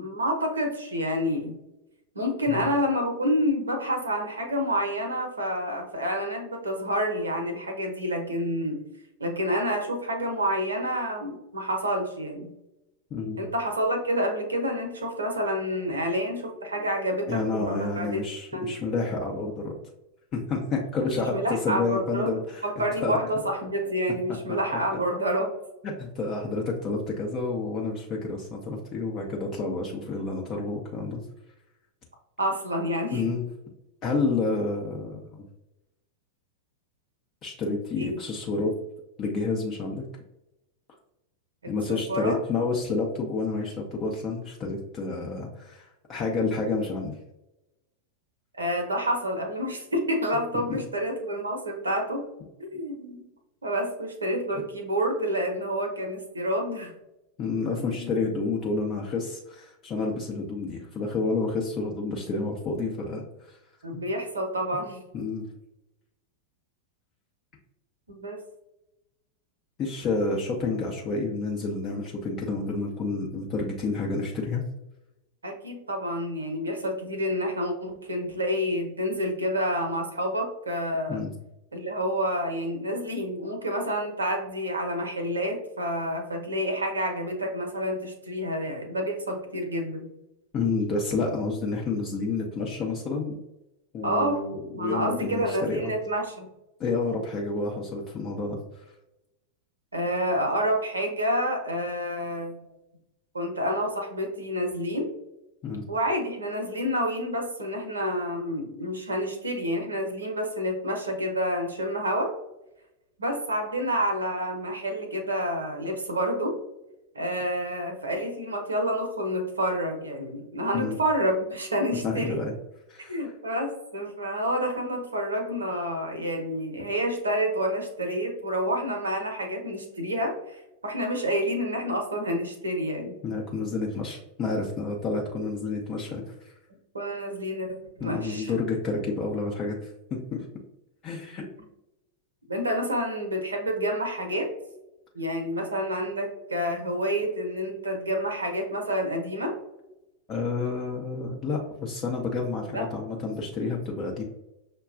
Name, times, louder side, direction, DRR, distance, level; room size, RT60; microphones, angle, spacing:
voice 1, 0.0-1.5 2.1-8.8 9.2-12.5 13.4-18.2 18.5-18.8 21.3-22.3 22.6-25.5 32.4-33.2 38.0-38.2 41.6-42.4 48.6-52.3 52.6-53.2 53.6-56.9 57.9-58.1 63.8-65.1 68.1-68.4 75.4-81.2 81.7-90.1 94.0-94.4 94.7-96.5 99.9-102.6 103.3-105.1 105.9-112.3 113.2-116.6 117.1-122.4 123.1-133.1 136.9-137.7 138.0-138.5 142.5-144.5 145.1-149.5 152.7-152.8, equal, 75° right, 4 dB, 0.8 m, -28 dB
voice 2, 13.1-13.4 17.3-19.7 20.3-23.2 24.5-24.8 25.8-31.2 33.1-33.4 34.0-35.4 37.4-38.7 39.2-40.0 41.7-47.2 50.7-50.8 57.4-63.6 65.1-65.5 69.8-74.6 81.1-81.3 90.5-93.4 93.9-95.9 96.8-98.8 105.6-105.8 120.7-121.0 122.0-122.5 122.9-123.3 133.2-136.5 138.0-140.5 141.0-141.4 150.3-154.2, left 3 dB, 30° left, -1 dB, 0.6 m, -29 dB
6.2 x 2.2 x 2.4 m, 0.92 s
figure-of-eight pair, 90°, 0 cm